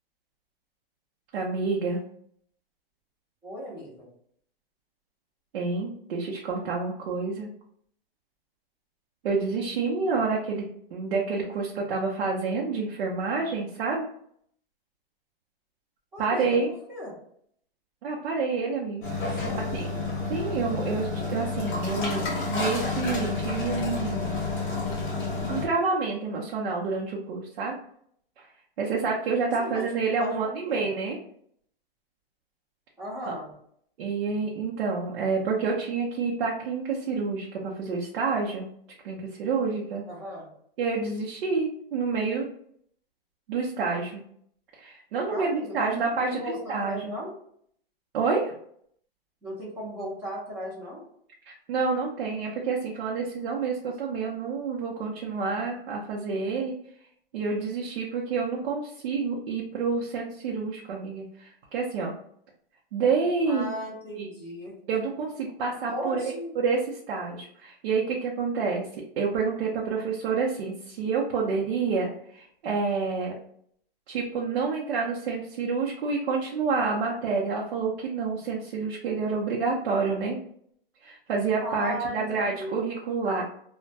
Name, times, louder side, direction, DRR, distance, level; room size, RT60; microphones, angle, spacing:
voice 1, 1.3-2.0 5.5-7.5 9.2-10.6 10.9-14.1 16.2-16.7 18.0-19.4 19.7-19.9 20.3-24.3 25.5-27.8 28.4-28.5 28.8-31.2 33.2-33.3 34.0-38.7 39.0-40.0 40.8-42.5 43.5-44.2 44.8-47.1 48.1-48.5 51.5-56.7 57.3-62.1 62.9-63.7 64.1-64.2 64.9-68.9 69.2-73.3 74.1-80.4 81.0-83.4, right 4 dB, 70° right, -3 dB, 0.6 m, -28 dB
voice 2, 3.4-4.1 16.1-16.6 16.9-17.1 19.3-19.9 29.6-30.3 30.7-30.9 33.0-33.5 40.1-40.5 45.3-47.3 49.4-51.0 63.5-64.7 65.9-66.5 81.6-82.8, equal, 10° right, -8 dB, 0.5 m, -36 dB
sound 1, 19.0-25.7, left 3 dB, 30° left, 0.9 m, -30 dB
2.1 x 2.1 x 2.6 m, 0.65 s
hypercardioid pair, 165°, 30 cm